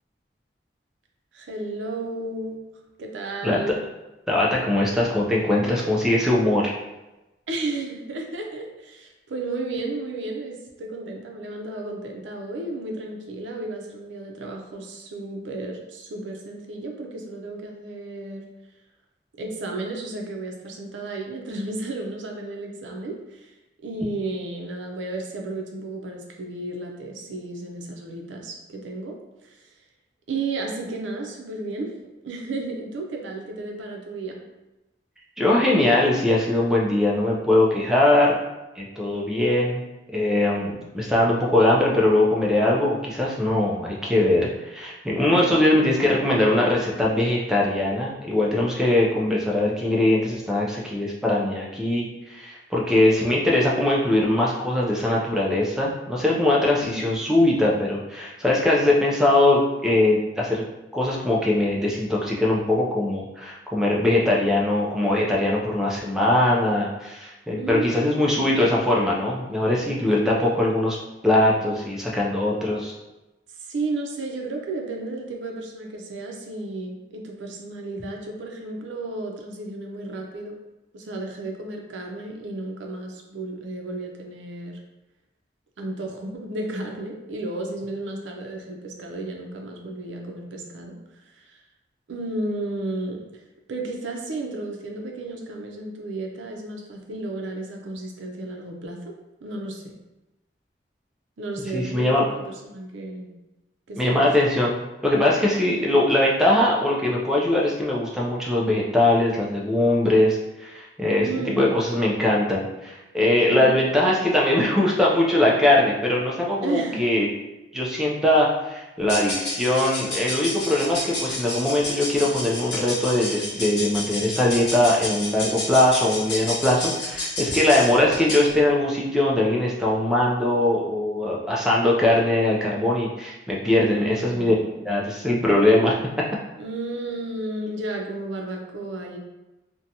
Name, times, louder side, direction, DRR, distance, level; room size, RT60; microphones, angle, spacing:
voice 1, 1.3-2.6 3.0-3.8 7.5-18.5 19.4-23.5 23.8-29.2 29.4-29.6 30.3-31.9 32.2-34.4 45.3-45.4 56.8-57.1 67.6-68.6 73.6-80.6 80.9-84.8 85.8-91.0 91.4-91.6 92.1-93.2 93.7-99.2 99.4-99.9 101.4-103.3 103.9-104.3 111.2-111.7 113.5-113.8 116.6-117.0 133.9-134.7 136.6-139.2, right 2 dB, 85° right, 1 dB, 0.5 m, -33 dB
voice 2, 3.4-3.7 4.3-6.7 35.4-38.3 38.8-39.8 40.1-60.6 60.9-71.0 71.2-73.0 101.7-102.2 104.0-117.3 117.7-134.5 134.9-136.0, left 1 dB, 5° right, -4 dB, 0.4 m, -21 dB
sound 1, 119.0-128.5, left 2 dB, 70° left, 0.8 m, -30 dB
2.8 x 2.2 x 2.6 m, 1.0 s
head